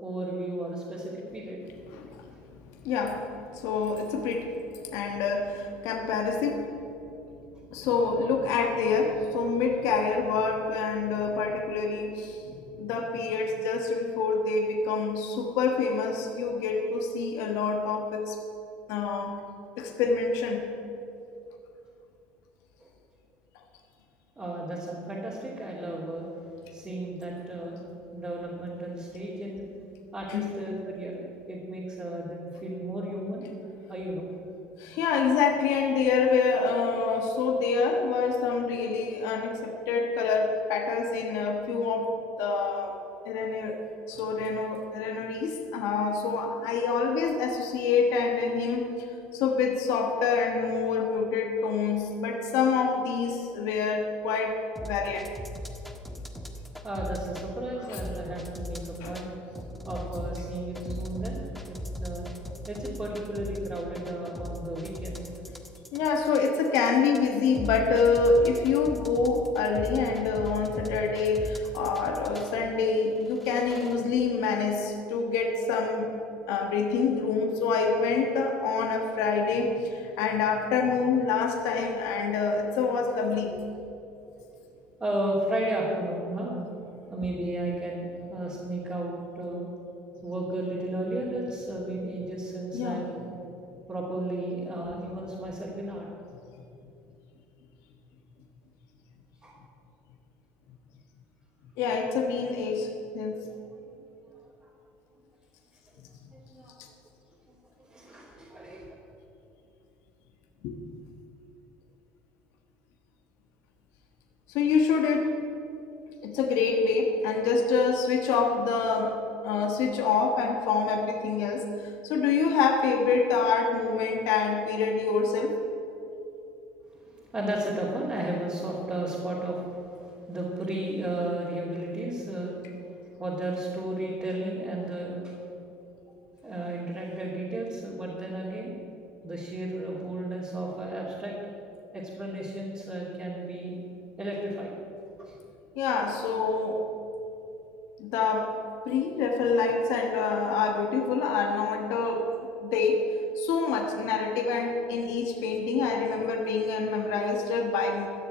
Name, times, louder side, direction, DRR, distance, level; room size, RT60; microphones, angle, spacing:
voice 1, 0.0-1.6 2.3-2.4 22.8-22.9 24.4-26.3 26.7-27.8 28.1-29.6 30.1-34.3 56.8-59.3 59.9-62.3 62.7-65.2 85.0-86.6 87.1-89.6 90.2-93.2 93.9-96.1 99.4-99.5 103.4-103.6 103.9-104.0 104.2-104.3 104.6-104.7 106.3-106.7 107.5-108.9 126.9-132.5 133.2-135.3 136.4-138.7 139.2-141.3 141.9-143.8 144.2-144.8 145.2-145.3, right 1 dB, 20° right, -6 dB, 3.0 m, -34 dB
voice 2, 1.9-2.2 2.8-3.3 3.5-4.5 4.9-6.6 7.7-18.4 18.9-19.3 19.8-20.7 30.3-30.5 34.8-42.1 42.4-42.9 43.2-43.8 44.1-48.8 49.3-54.5 54.8-55.3 57.9-58.0 59.0-59.1 65.9-76.1 76.5-83.6 92.7-93.0 101.8-103.4 110.6-110.8 114.5-115.3 116.2-119.2 119.4-125.5 145.8-146.8 148.0-148.5 148.8-152.3 152.6-153.0 153.3-158.1, left 5 dB, 70° left, 3 dB, 1.3 m, -26 dB
sound 1, 54.8-57.5 58.0-59.3 59.6-72.5 73.1-74.0, left 1 dB, ahead, 1.5 m, -38 dB
13.0 x 7.0 x 8.9 m, 2.7 s
supercardioid pair, 90°, 5 cm